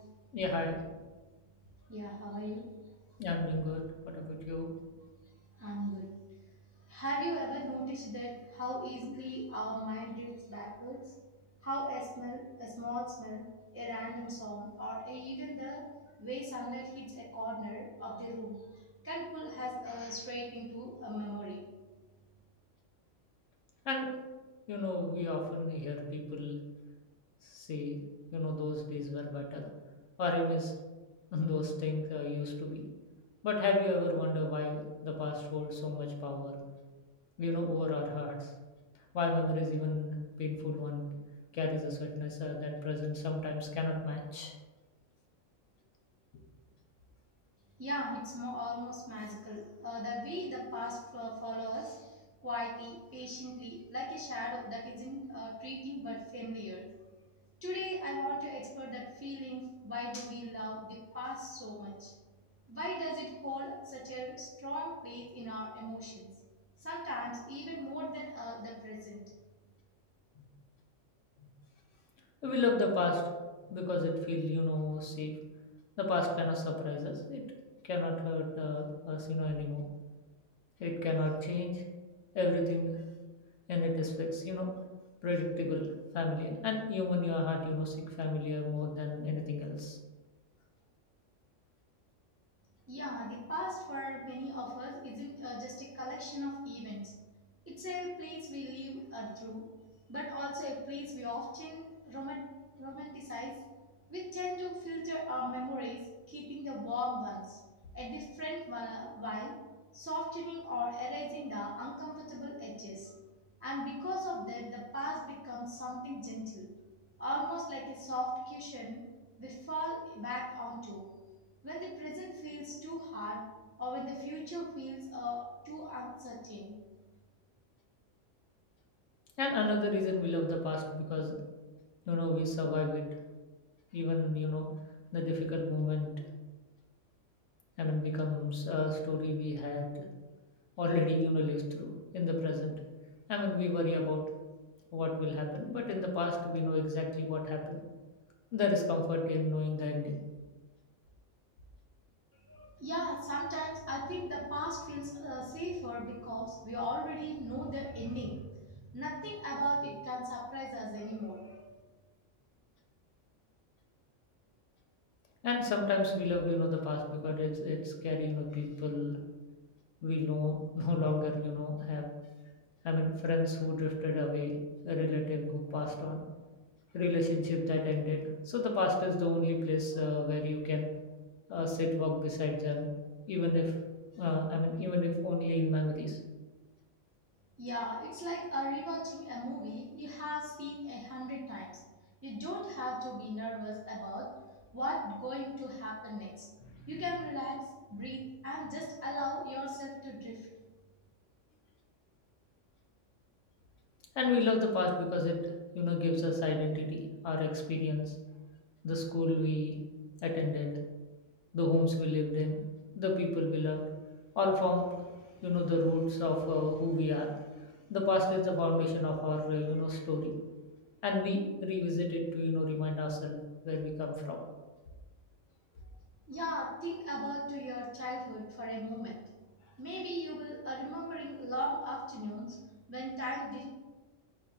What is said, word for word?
Yeah, hi. Yeah, how are you? Yeah, I'm doing good. What about you? I'm good. Have you ever noticed that how easily our mind drifts backwards? How a smell, a small smell, a random sound, or even the way sunlight hits a corner of the room can pull us uh, straight into a memory. And you know, we often hear people say, you know, those days were better, or I miss those things uh, used to be. But have you ever wondered why the past holds so much power, you know, over our hearts? Why memories, even painful one, carries a sweetness uh, that present sometimes cannot match. Yeah, it's more almost magical. Uh, the way the past fo- follows quietly, patiently, like a shadow that isn't uh, treating but familiar. Today, I want to explore that feeling. Why do we love the past so much? Why does it hold such a strong place in our emotions? Sometimes, even more than uh, the present. We love the past because it feels, you know, safe. The past cannot surprise us. It cannot hurt uh, us, you know, anymore. It cannot change. Everything in it is fixed, you know, predictable, familiar, and human your heart, you know, seek familiar more than anything else. Yeah, the past for many of us isn't uh, just a collection of events. It's a place we lived uh, through, but also a place we often romant- romanticize. We tend to filter our memories, keeping the warm ones at the front whi- while softening or erasing the uncomfortable edges. And because of that, the past becomes something gentle, almost like a soft cushion we fall back onto when the present feels too hard or when the future feels uh, too uncertain. And another reason we love the past because, you know, we survive it. Even, you know, the difficult moment, I mean, becomes a story we had already, you know, lived through in the present. I mean, we worry about what will happen, but in the past, we know exactly what happened. There is comfort in knowing the ending. Yeah, sometimes I think the past feels uh, safer because we already know the ending. Nothing about it can surprise us anymore. And sometimes we love, you know, the past because it's it's scary, you know, people we know no longer, you know, have. I mean, friends who drifted away, a relative who passed on, relationship that ended. So the past is the only place uh, where you can uh, sit, walk beside them, even if, uh, I mean, even if only in memories. Yeah, it's like uh, rewatching a movie you have seen a hundred times. You don't have to be nervous about what's going to happen next. You can relax, breathe, and just allow yourself to drift. And we love the past because it, you know, gives us identity, our experience, the school we attended, the homes we lived in, the people we loved, all form, you know, the roots of uh, who we are. The past is the foundation of our, uh, you know, story, and we revisit it to, you know, remind ourselves where we come from. Yeah, think about to your childhood for a moment. Maybe you will uh, remembering long afternoons when time did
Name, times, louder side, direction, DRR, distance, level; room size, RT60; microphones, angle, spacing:
voice 1, 0.3-0.8 3.2-3.8 4.1-4.7 23.9-24.1 24.7-26.6 27.4-28.0 28.3-29.7 30.2-30.7 31.3-32.8 33.4-36.6 37.4-38.5 39.1-41.1 41.5-44.5 72.4-73.2 73.7-75.3 76.0-77.4 77.9-79.8 80.8-81.8 82.3-83.0 83.7-84.7 85.2-85.9 86.1-90.0 129.4-131.4 132.1-133.0 133.9-134.7 135.1-136.1 137.8-139.9 140.8-142.7 143.3-144.2 144.9-147.8 148.5-150.2 165.4-169.2 170.0-172.1 172.8-174.6 174.8-176.2 176.9-180.9 181.5-182.9 183.3-183.7 184.2-186.2 196.8-196.9 204.2-208.2 208.8-209.8 210.2-210.7 211.5-212.6 213.0-213.8 214.4-214.9 215.4-217.4 217.9-220.3 221.0-223.4 223.6-224.4, left 2 dB, 70° left, 2 dB, 1.0 m, -32 dB
voice 2, 1.9-2.7 5.6-6.0 6.9-11.1 11.6-13.5 13.7-15.8 16.2-21.6 47.8-56.8 57.6-62.1 62.7-66.3 66.8-69.2 92.9-97.1 97.7-99.6 100.1-102.4 102.8-103.5 104.1-106.0 106.3-107.6 107.9-109.5 109.9-113.1 113.6-116.7 117.2-119.0 119.4-121.0 121.6-123.4 123.8-126.8 152.5-158.4 158.8-161.7 187.6-191.8 192.2-194.3 194.7-196.5 196.9-200.5 226.3-229.2 229.8-232.6 232.9-233.7, equal, 20° right, -3 dB, 0.3 m, -39 dB
5.1 x 4.3 x 2.3 m, 1.2 s
omnidirectional pair, 1.4 m